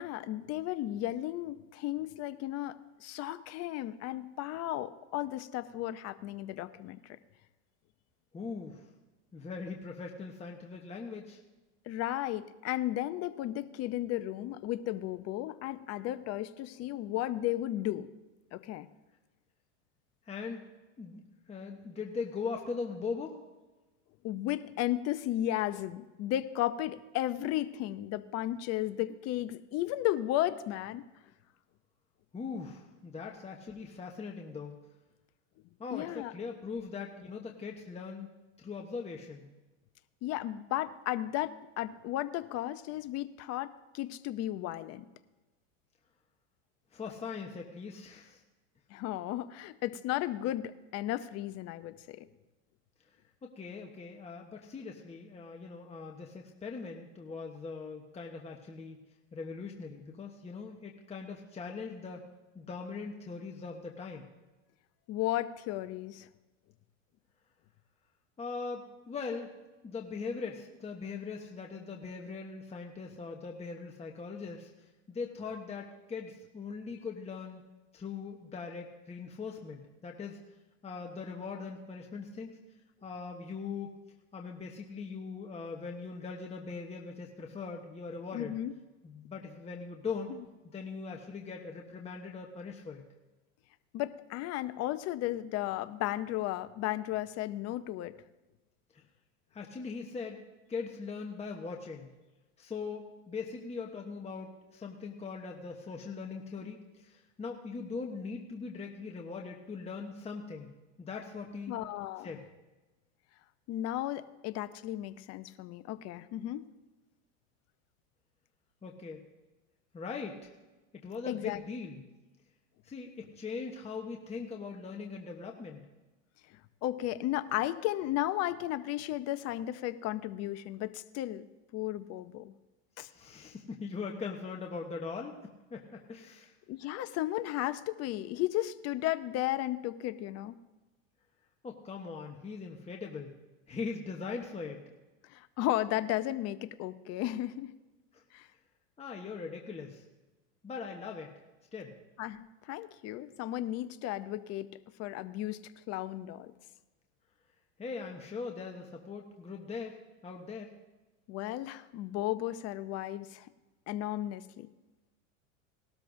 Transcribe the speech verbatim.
Yeah, they were yelling things like, you know, sock him and pow. All this stuff were happening in the documentary. Ooh, very professional scientific language. Right. And then they put the kid in the room with the Bobo and other toys to see what they would do. Okay. And uh, did they go after the Bobo? With enthusiasm. They copied everything, the punches, the cakes, even the words, man. Ooh, that's actually fascinating though. Oh, it's a Yeah. clear proof that you know the kids learn through observation. Yeah, but at that, at what the cost is, we taught kids to be violent. For science at least. Oh, it's not a good enough reason, I would say. Okay, okay, uh, but seriously, uh, you know, uh, this experiment was uh, kind of actually revolutionary because you know it kind of challenged the dominant theories of the time. What theories? Uh, well, the behaviorists, the behaviorists, that is the behavioral scientists or the behavioral psychologists, they thought that kids only could learn through direct reinforcement. That is, uh, the reward and punishment things. Uh, you, I mean, basically, you uh, when you indulge in a behavior which is preferred, you are rewarded. Mm-hmm. But if, when you don't, then you actually get reprimanded or punished for it. But and also the, the Bandroa, Bandroa said no to it. Actually, he said kids learn by watching. So basically, you're talking about something called as the social learning theory. Now, you don't need to be directly rewarded to learn something. That's what he Ah. said. Now it actually makes sense for me. Okay. Mm-hmm. Okay, right. It was a big Exactly. deal. See, it changed how we think about learning and development. Okay. Now I can now I can appreciate the scientific contribution, but still, poor Bobo. You are concerned about the doll? Yeah, someone has to be. He just stood out there and took it, you know. Oh, come on. He's inflatable. He's designed for it. Oh, that doesn't make it okay. Ah, you're ridiculous. But I love it still. Ah, thank you. Someone needs to advocate for abused clown dolls. Hey, I'm sure there's a support group there, out there. Well, Bobo survives anonymously.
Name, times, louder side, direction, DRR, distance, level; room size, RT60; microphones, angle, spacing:
voice 1, 0.0-7.2 11.9-18.1 18.5-18.9 24.2-31.0 35.9-36.3 40.2-45.1 48.9-52.3 65.1-66.3 88.3-88.7 93.9-98.1 111.7-112.3 113.7-116.7 121.3-121.6 126.8-131.5 131.7-132.5 133.0-133.1 136.7-140.6 145.3-147.7 148.3-148.5 152.2-154.7 155.0-156.5 161.3-163.5 163.9-164.7, left 14 dB, 40° left, 12 dB, 0.7 m, -34 dB
voice 2, 8.3-8.8 9.3-11.4 20.3-20.6 21.0-21.2 21.5-23.4 32.3-34.7 35.8-38.3 38.6-39.5 46.9-48.4 53.4-59.0 59.3-62.2 62.5-64.2 68.4-69.5 69.8-74.7 75.1-77.6 77.9-80.4 80.8-82.6 83.0-83.9 84.3-88.6 89.0-90.4 90.7-93.0 98.9-99.0 99.5-100.4 100.7-102.1 102.6-110.7 111.0-111.7 112.2-112.5 118.8-119.2 119.9-120.5 120.9-122.0 122.8-125.9 133.0-135.4 135.7-136.5 141.6-143.3 143.7-144.8 148.1-148.2 149.0-150.0 150.6-151.3 151.7-151.9 157.8-160.7, left 5 dB, 15° left, 1 dB, 1.1 m, -40 dB
18.5 x 13.0 x 2.7 m, 1.1 s
hypercardioid pair, 110°, 38 cm